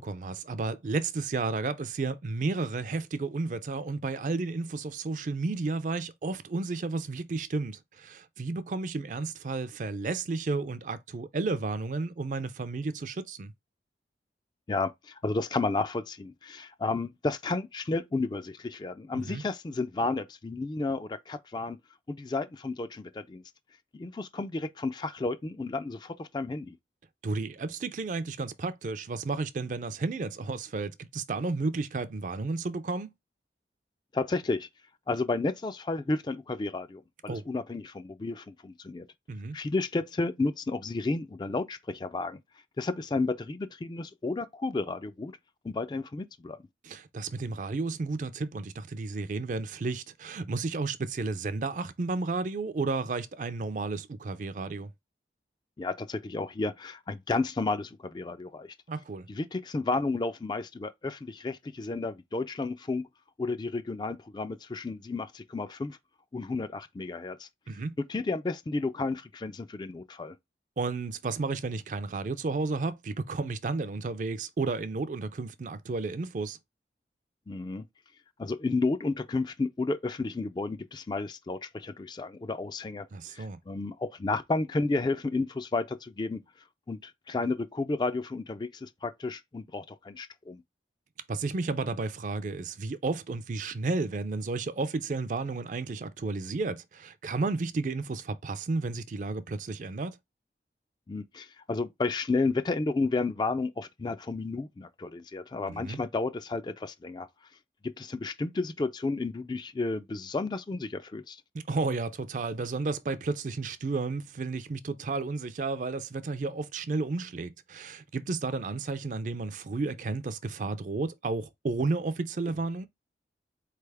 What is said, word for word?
bekommen hast. Aber letztes Jahr, da gab es hier mehrere heftige Unwetter und bei all den Infos auf Social Media war ich oft unsicher, was wirklich stimmt. Wie bekomme ich im Ernstfall verlässliche und aktuelle Warnungen, um meine Familie zu schützen? Ja, also das kann man nachvollziehen. Ähm, das kann schnell unübersichtlich werden. Am Mhm. sichersten sind Warn-Apps wie Nina oder Katwarn und die Seiten vom Deutschen Wetterdienst. Die Infos kommen direkt von Fachleuten und landen sofort auf deinem Handy. Du, die Apps, die klingen eigentlich ganz praktisch. Was mache ich denn, wenn das Handynetz ausfällt? Gibt es da noch Möglichkeiten, Warnungen zu bekommen? Tatsächlich. Also bei Netzausfall hilft ein U K W-Radio, weil es Oh. unabhängig vom Mobilfunk funktioniert. Mhm. Viele Städte nutzen auch Sirenen oder Lautsprecherwagen. Deshalb ist ein batteriebetriebenes oder Kurbelradio gut, um weiter informiert zu bleiben. Das mit dem Radio ist ein guter Tipp und ich dachte, die Sirenen wären Pflicht. Muss ich auf spezielle Sender achten beim Radio oder reicht ein normales U K W-Radio? Ja, tatsächlich auch hier ein ganz normales U K W-Radio reicht. Ah, cool. Die wichtigsten Warnungen laufen meist über öffentlich-rechtliche Sender wie Deutschlandfunk oder die regionalen Programme zwischen siebenundachtzig Komma fünf und hundertacht Megahertz. Mhm. Notiert ihr am besten die lokalen Frequenzen für den Notfall. Und was mache ich, wenn ich kein Radio zu Hause habe? Wie bekomme ich dann denn unterwegs oder in Notunterkünften aktuelle Infos? Mhm. Also in Notunterkünften oder öffentlichen Gebäuden gibt es meist Lautsprecherdurchsagen oder Aushänge. Ach so. Ähm, auch Nachbarn können dir helfen, Infos weiterzugeben. Und kleinere Kurbelradio für unterwegs ist praktisch und braucht auch keinen Strom. Was ich mich aber dabei frage, ist, wie oft und wie schnell werden denn solche offiziellen Warnungen eigentlich aktualisiert? Kann man wichtige Infos verpassen, wenn sich die Lage plötzlich ändert? Hm. Also bei schnellen Wetteränderungen werden Warnungen oft innerhalb von Minuten aktualisiert, aber Mhm. manchmal dauert es halt etwas länger. Gibt es denn bestimmte Situationen, in denen du dich äh, besonders unsicher fühlst? Oh ja, total. Besonders bei plötzlichen Stürmen finde ich mich total unsicher, weil das Wetter hier oft schnell umschlägt. Gibt es da denn Anzeichen, an denen man früh erkennt, dass Gefahr droht, auch ohne offizielle Warnung?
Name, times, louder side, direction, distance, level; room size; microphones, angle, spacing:
voice 1, 0.0-13.5 19.1-19.4 27.2-33.1 37.3-37.4 39.3-39.6 46.8-54.9 58.9-59.3 67.7-67.9 70.8-76.6 83.1-83.6 91.3-100.2 105.7-106.0 111.5-122.9, right 3 dB, 45° right, 0.4 m, -32 dB
voice 2, 14.7-21.8 22.1-23.4 23.9-26.8 34.1-34.7 35.1-39.1 39.5-42.4 42.8-45.3 45.6-46.6 55.8-58.7 59.3-63.1 63.4-66.0 66.3-67.5 68.1-70.4 77.5-77.9 78.4-86.4 86.9-90.6 101.1-107.3 107.8-111.4, left 3 dB, 25° left, 0.3 m, -32 dB
4.1 x 3.3 x 3.3 m
head